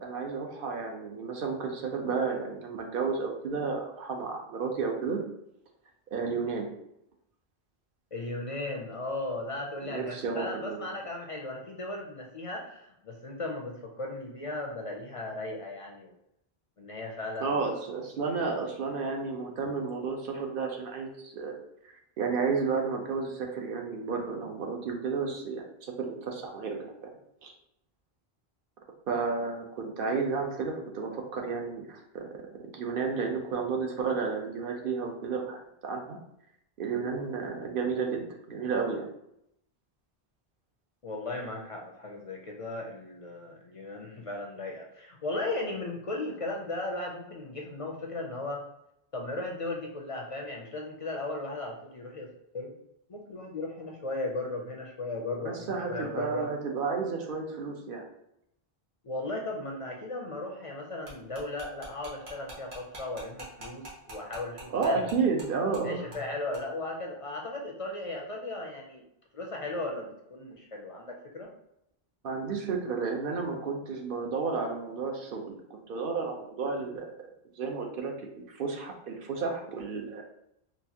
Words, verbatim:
انا عايز اروحها، يعني مثلا ممكن اسافر بقى لما اتجوز او كده، اروحها مع مراتي او كده. آه، اليونان. اليونان، اه لا تقول لي على اليونان، نفسي خد بالك اروح انا بسمع اليونان. عنها كلام حلو. انا في دول ناسيها، بس انت لما بتفكرني بيها بلاقيها رايقة يعني، و... وان هي فعلا. اه، أص- اصل انا اصل انا يعني مهتم بموضوع السفر ده، عشان عايز يعني عايز بعد ما اتجوز اسافر يعني بره انا ومراتي وكده، بس يعني نسافر نتفسح ونرجع، فاهم. فكنت عايز اعمل كده، فكنت بفكر يعني في اليونان، لان كنا بنقعد نتفرج على فيديوهات ليها وكده وحاجات عنها. اليونان جميلة جدا، جميلة قوي يعني. والله معاك حق في حاجة زي كده، ال- اليونان فعلا رايقة. والله يعني من كل الكلام ده الواحد ممكن يجي في دماغه فكرة ان هو طب ما يروح الدول دي كلها، فاهم يعني؟ مش لازم كده الاول الواحد على طول يروح يستقر. ممكن الواحد يروح هنا شوية يجرب، هنا شوية يجرب، بس هنا شوية هتبقى يجرب. هتبقى عايزة شوية فلوس يعني. والله طب ما انا اكيد اما اروح هي مثلا دولة، لا اقعد اشتغل فيها فترة والم فلوس واحاول اشوف اه يعني اكيد، اه. العيشة فيها حلوة ولا لا، وهكذا. اعتقد ايطاليا، هي ايطاليا يعني فلوسها حلوة ولا بتكون مش حلوة؟ عندك فكرة؟ ما عنديش فكرة، لأن أنا ما كنتش بدور على موضوع الشغل، كنت بدور على موضوع ال- زي ما قلت لك الفسح الفسح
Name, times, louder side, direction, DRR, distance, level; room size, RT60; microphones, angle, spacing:
voice 1, 0.0-5.2 6.1-6.7 9.8-10.9 17.4-21.5 22.2-26.8 27.0-27.1 27.4-27.5 29.1-32.4 32.7-36.2 36.8-39.1 55.3-58.0 64.7-66.0 72.2-77.1 77.6-80.2, right 4 dB, 60° right, 2 dB, 0.8 m, -32 dB
voice 2, 8.1-16.1 16.8-17.6 41.0-48.6 49.1-52.3 52.5-52.7 53.1-56.5 59.0-65.0 65.8-69.0 69.3-71.5, left 2 dB, 45° left, 0 dB, 0.4 m, -36 dB
sound 1, 61.1-65.5 65.7-65.8 66.1-66.3 66.5-66.6, right 2 dB, 85° right, 1.4 m, -44 dB
4.1 x 2.5 x 2.8 m, 0.78 s
omnidirectional pair, 1.1 m